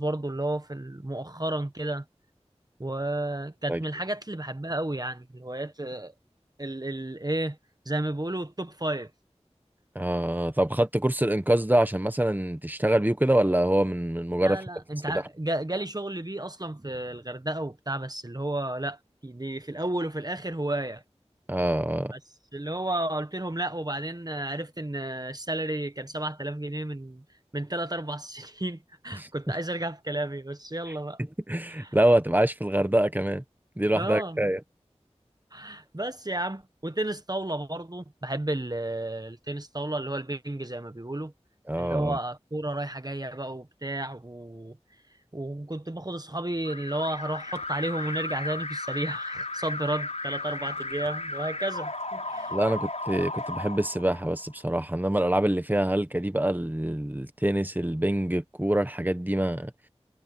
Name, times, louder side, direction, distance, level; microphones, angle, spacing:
voice 1, 0.0-2.0 2.8-6.1 6.6-7.6 7.8-9.1 14.4-21.0 22.1-22.2 22.5-27.2 27.5-28.8 29.0-31.2 31.8-32.0 33.9-34.4 35.5-41.3 41.8-44.8 45.3-52.6, right 1 dB, 35° right, 1.3 m, -32 dB
voice 2, 9.9-14.6 15.1-15.2 21.5-22.1 29.2-29.3 31.5-33.4 33.8-34.6 41.7-42.2 52.5-59.7, right 1 dB, 15° right, 1.4 m, -25 dB
Alarm, 46.6-54.5, left 2 dB, 85° left, 3.9 m, -35 dB
wide cardioid pair, 40°, 11 cm